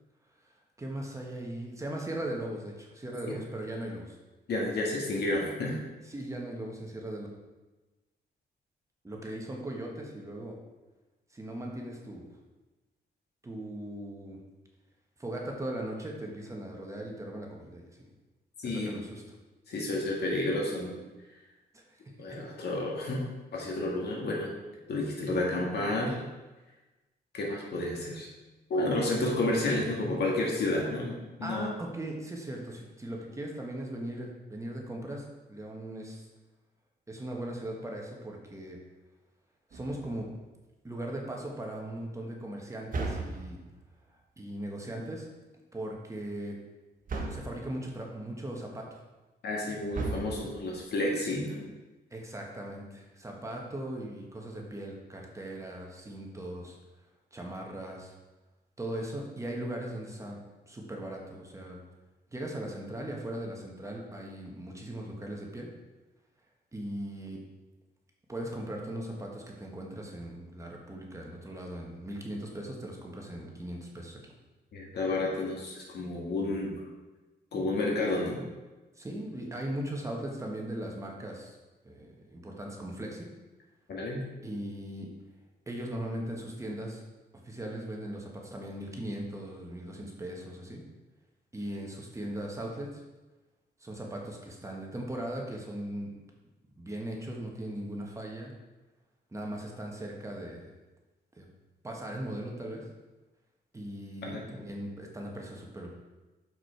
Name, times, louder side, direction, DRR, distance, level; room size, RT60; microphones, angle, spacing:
voice 1, 0.4-4.2 6.1-7.3 9.0-10.6 11.3-12.3 13.4-14.4 15.2-18.0 18.6-19.2 21.7-22.0 22.3-22.4 31.4-36.3 37.1-38.8 39.7-40.3 40.8-43.6 44.4-45.3 45.7-46.5 47.3-49.0 52.1-56.8 57.3-58.1 58.8-60.4 60.7-61.8 62.3-65.7 66.7-67.4 68.3-74.3 79.0-81.6 81.8-83.3 84.4-85.1 85.7-87.0 87.4-90.8 91.5-93.0 93.8-96.2 96.7-98.5 99.3-100.7 101.3-101.5 101.8-102.9 103.7-105.9, right 1 dB, 15° right, 0 dB, 1.3 m, -39 dB
voice 2, 4.5-5.8 18.6-18.9 19.7-21.0 22.2-23.2 23.5-24.5 24.9-26.2 27.3-28.3 28.7-31.7 49.4-51.7 74.7-76.7 77.5-78.4 83.9-84.2 104.2-104.4, left 2 dB, 70° left, -1 dB, 2.0 m, -31 dB
sound 1, 39.7-40.4 42.9-43.8 47.1-47.7 49.9-50.8, right 3 dB, 50° right, 1.2 m, -36 dB
6.6 x 5.9 x 4.5 m, 1.1 s
cardioid pair, 115°, 18 cm